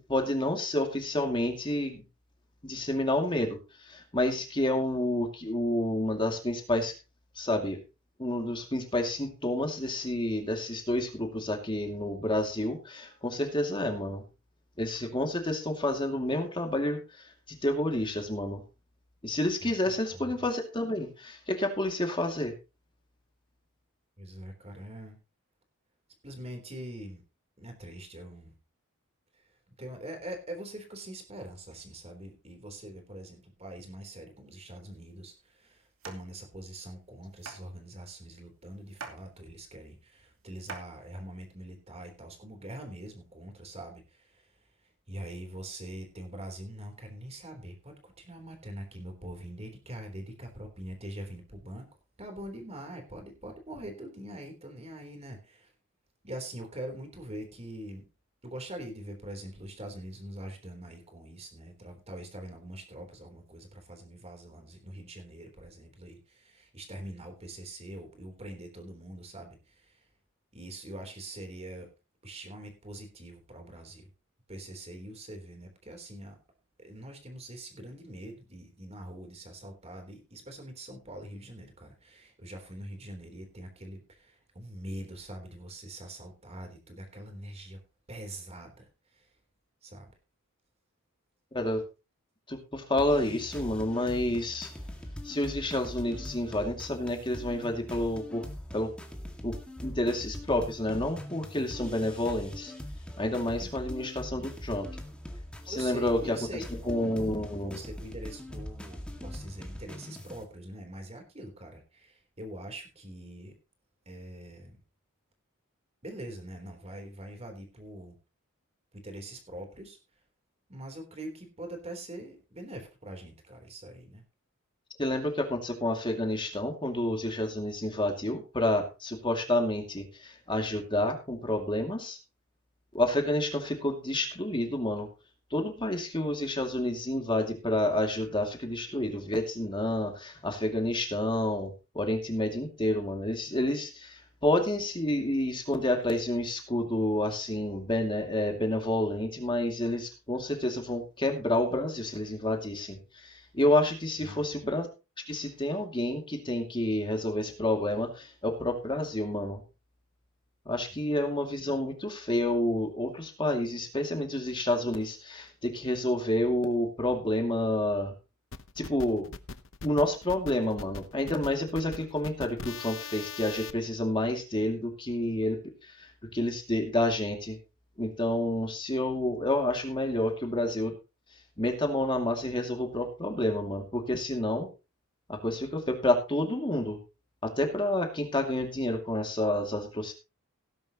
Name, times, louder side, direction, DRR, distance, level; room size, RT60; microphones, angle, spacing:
voice 1, 0.0-2.0 2.6-6.9 7.4-7.8 8.2-14.2 14.8-17.3 17.6-18.6 19.2-22.5 91.5-91.8 92.5-94.7 95.2-98.5 98.7-98.9 99.4-99.5 99.8-102.7 103.2-104.9 105.7-106.4 106.9-107.8 125.0-132.2 132.9-135.1 135.5-154.9 155.3-159.6 160.7-168.1 168.8-169.3 169.8-177.6 178.0-180.9 181.6-184.7 185.3-187.0 187.4-190.1, left 1 dB, 20° left, 4 dB, 2.4 m, -29 dB
voice 2, 19.6-20.4 24.2-25.2 26.2-27.2 27.6-28.5 29.8-44.5 45.1-51.9 52.2-55.7 56.2-58.0 58.4-70.1 70.5-71.9 72.2-74.1 74.5-76.4 76.8-87.8 88.1-88.9 89.1-89.3 89.8-90.1 103.6-103.7 105.7-113.5 114.1-114.8 116.0-118.1 119.0-120.0 120.7-124.2 154.2-154.7, right 1 dB, 30° right, 4 dB, 3.6 m, -43 dB
sound 1, 35.1-41.6, right 4 dB, 65° right, 2.8 m, -48 dB
sound 2, 93.0-110.4, left 1 dB, 5° left, 2.0 m, -42 dB
sound 3, 168.5-173.7, left 5 dB, 60° left, 0.8 m, -41 dB
17.5 x 10.5 x 3.0 m, 0.30 s
head